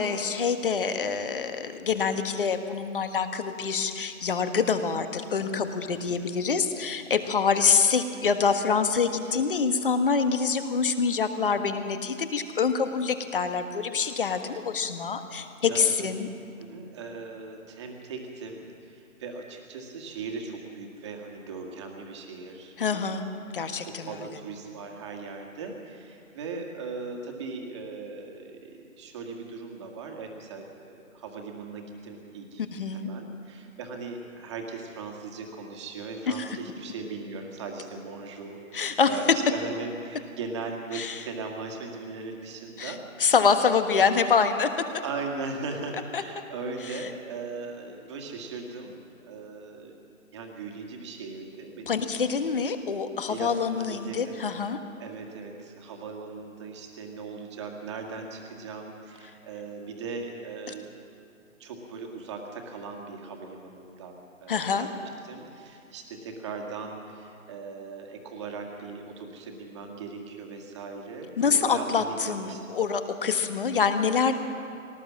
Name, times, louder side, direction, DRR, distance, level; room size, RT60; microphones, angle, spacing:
voice 1, 0.0-16.3 22.8-23.3 23.5-24.2 32.7-33.1 36.3-36.5 38.7-39.1 40.9-41.2 42.8-44.7 46.1-46.2 46.9-47.1 51.9-54.8 64.5-64.9 71.4-74.3, left 5 dB, 40° left, 8 dB, 1.4 m, -26 dB
voice 2, 15.6-16.1 16.6-22.7 23.8-32.6 32.9-43.0 45.0-52.3 53.3-54.5 55.0-60.9 61.6-72.8, right 4 dB, 20° right, 2 dB, 1.9 m, -39 dB
21.0 x 18.5 x 7.4 m, 2.6 s
figure-of-eight pair, 160°, 42 cm